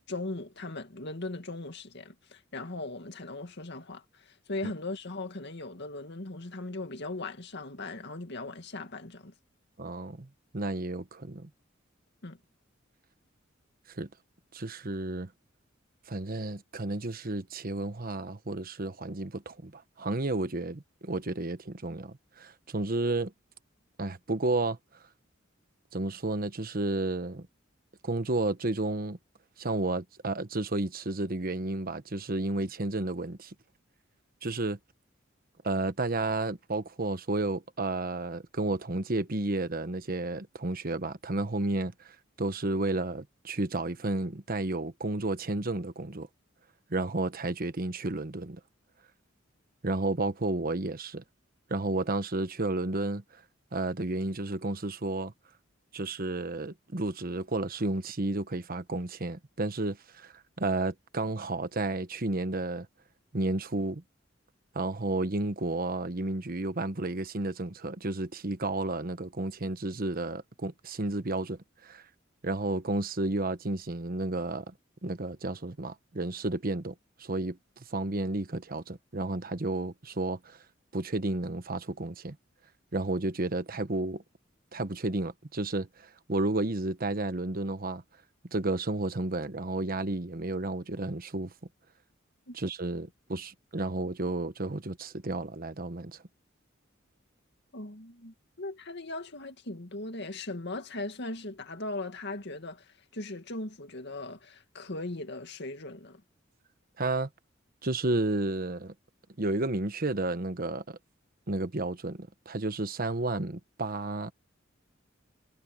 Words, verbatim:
中午，他们伦敦的中午时间，然后我们才能够说上话。所以很多时候可能有的伦敦同事他们就比较晚上班，然后就比较晚下班这样子。哦，那也有可能。嗯，是的，就是反正可能就是企业文化或者是环境不同吧。行业我觉得我觉得也挺重要的。总之，哎，不过怎么说呢，就是工作最终像我呃之所以辞职的原因吧，就是因为签证的问题。就是呃，大家包括所有呃跟我同届毕业的那些同学吧，他们后面都是为了去找一份带有工作签证的工作，然后才决定去伦敦的。然后包括我也是，然后我当时去了伦敦，呃的原因就是公司说，就是入职过了试用期就可以发工签，但是呃刚好在去年的年初。然后英国移民局又颁布了一个新的政策，就是提高了那个工签资质的工薪资标准，然后公司又要进行那个那个叫说什么人事的变动，所以不方便立刻调整，然后他就说不确定能发出工签，然后我就觉得太不太不确定了，就是我如果一直待在伦敦的话，这个生活成本然后压力也没有让我觉得很舒服。就是不是，然后我就最后就辞掉了，来到曼城。哦，那他的要求还挺多的耶，什么才算是达到了他觉得就是政府觉得可以的水准呢？他就是有一个明确的那个那个标准的，他就是三万八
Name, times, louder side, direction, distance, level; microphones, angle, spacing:
voice 1, 0.1-9.3 12.2-12.4 92.5-92.6 97.7-106.2, left 2 dB, 60° left, 2.2 m, -39 dB
voice 2, 9.8-10.3 10.5-11.5 13.9-14.1 14.5-15.3 16.1-23.3 24.0-24.8 25.9-27.5 28.0-29.2 29.6-33.5 34.4-34.8 35.6-46.3 46.9-48.6 49.8-51.2 51.7-53.2 53.7-55.3 55.9-62.9 63.3-64.0 64.7-72.0 72.4-74.6 75.0-76.9 77.2-80.6 80.9-82.4 82.9-84.2 84.7-88.0 88.5-91.5 92.5-96.2 107.0-107.3 107.8-108.9 109.4-111.0 111.5-114.3, right 2 dB, 50° right, 1.2 m, -32 dB
head